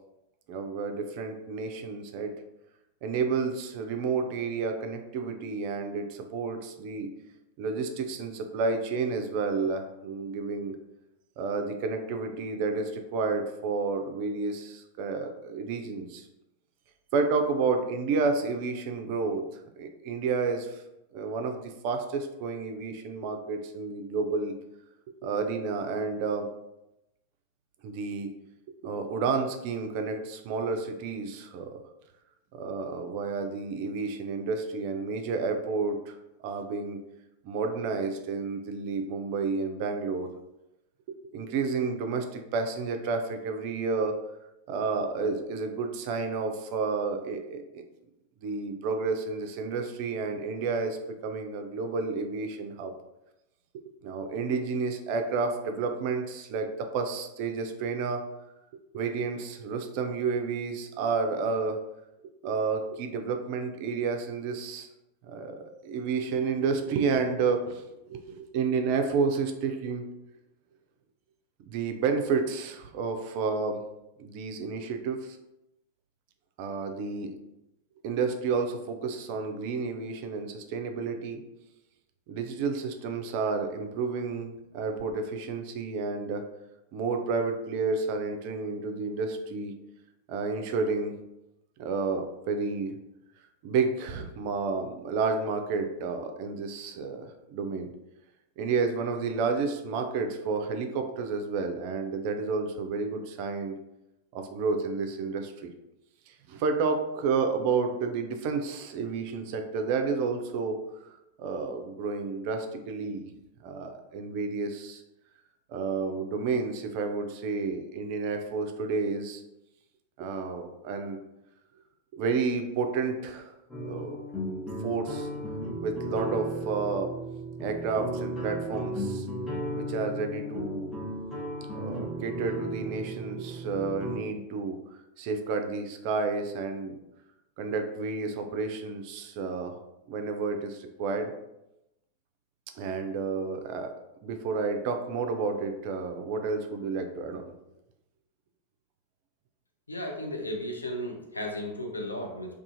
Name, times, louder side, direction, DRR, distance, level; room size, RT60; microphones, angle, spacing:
voice 1, 0.5-2.3 3.0-7.1 7.6-10.8 11.4-16.3 17.1-19.5 19.8-20.8 21.1-24.6 25.2-26.5 27.8-28.3 28.8-31.8 32.5-36.1 36.4-37.0 37.4-40.3 41.1-44.2 44.7-47.8 48.4-52.9 54.0-58.2 58.9-61.8 62.4-64.9 65.3-70.0 71.7-73.8 74.2-75.4 76.6-77.3 78.0-81.4 82.3-86.5 86.9-89.8 90.3-91.2 91.8-93.0 93.6-97.9 98.6-103.8 104.3-105.7 106.3-110.8 111.1-113.3 113.6-115.0 115.7-119.4 120.2-121.2 122.1-123.5 123.8-124.2 124.8-125.3 125.8-127.1 127.6-129.3 129.7-130.9 131.7-137.0 137.6-139.8 140.1-141.3 142.8-144.0 144.2-147.5, right 4 dB, 50° right, 6 dB, 0.4 m, -30 dB
sound 1, 123.7-134.2, right 1 dB, 15° left, 0.8 m, -35 dB
voice 2, 149.9-152.5, left 1 dB, 90° left, 2 dB, 0.4 m, -34 dB
2.4 x 2.3 x 2.6 m, 0.90 s
figure-of-eight pair, 90°, 0 cm